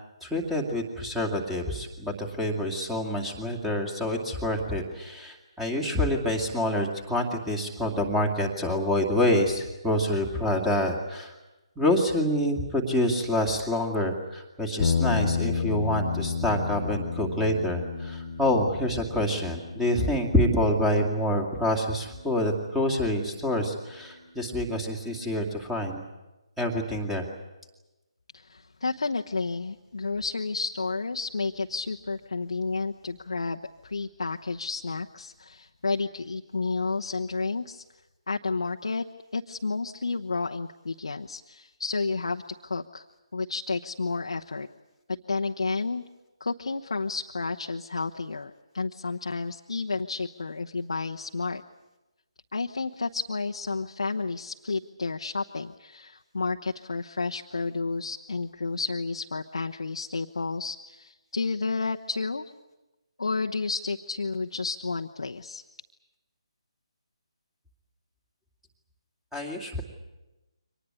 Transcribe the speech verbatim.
treated with preservatives, but the flavor is so much better, so it's worth it. I usually buy smaller quantities from the market to avoid waste. Grocery product grocery produce lasts longer, which is nice if you want to stock up and cook later. Oh, here's a question. Do you think people buy more processed food at grocery stores just because it's easier to find everything there? Definitely, grocery stores make it super convenient to grab pre-packaged snacks, ready-to-eat meals, and drinks. At the market, it's mostly raw ingredients, so you have to cook, which takes more effort. But then again, cooking from scratch is healthier and sometimes even cheaper if you buy smart. I think that's why some families split their shopping: market for fresh produce and groceries for pantry staples. Do you do that too? Or do you stick to just one place? I usually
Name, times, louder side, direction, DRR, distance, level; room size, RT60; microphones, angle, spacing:
voice 1, 0.2-11.3 11.8-26.0 26.6-27.3 69.3-69.8, left 1 dB, 5° right, 2 dB, 2.4 m, -27 dB
sound 1, 14.8-23.1, left 5 dB, 40° left, 1.5 m, -32 dB
voice 2, 28.3-37.8 38.3-39.0 39.3-43.0 43.3-44.7 45.3-46.0 46.4-51.6 52.5-62.4 63.2-65.6, left 4 dB, 65° left, 4 dB, 0.9 m, -31 dB
24.0 x 19.5 x 9.7 m, 1.1 s
figure-of-eight pair, 150°, 3 cm